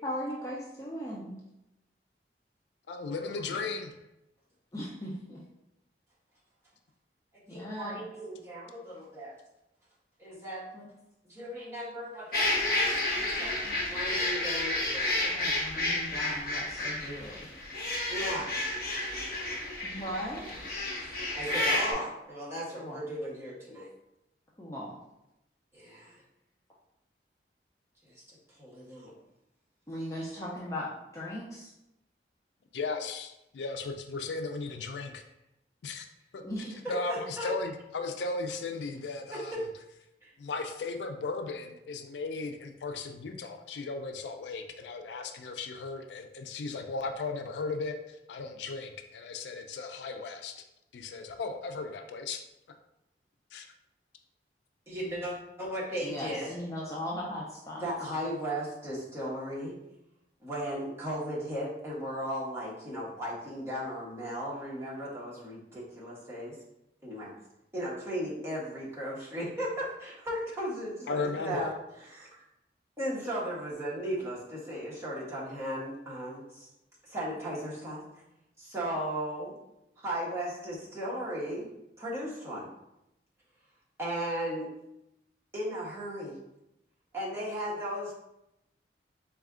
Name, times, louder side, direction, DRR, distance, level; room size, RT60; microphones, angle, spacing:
voice 1, 0.0-1.3 3.5-3.8 4.7-5.4 7.5-8.1 10.7-10.9 13.6-13.8 15.3-17.4 19.8-20.5 22.8-23.0 24.6-25.0 29.9-31.7 36.4-36.8 56.0-57.8, equal, 15° left, -5 dB, 0.5 m, -38 dB
voice 2, 2.9-3.9 32.7-35.2 35.8-36.1 36.3-36.4 36.9-39.5 40.4-50.6 50.9-52.4 53.5-53.7 71.1-71.7, left 3 dB, 80° left, 6 dB, 0.4 m, -36 dB
voice 3, 7.3-9.3 10.2-10.7 11.2-13.6 13.9-15.4 18.1-18.5 20.5-20.6 21.0-23.9 25.7-26.2 28.1-29.1 36.8-37.5 39.3-39.6 40.2-40.3 54.9-56.5 57.7-59.7 60.4-66.5 67.0-67.3 67.7-71.7 72.1-72.3 73.0-76.7 77.1-78.0 78.6-79.5 80.0-81.7 82.0-82.7 84.0-84.7 85.5-86.4 87.1-88.1, equal, 15° right, -7 dB, 1.0 m, -36 dB
sound 1, 12.3-21.9, left 2 dB, 55° left, 0.9 m, -31 dB
4.1 x 2.3 x 3.6 m, 0.87 s
head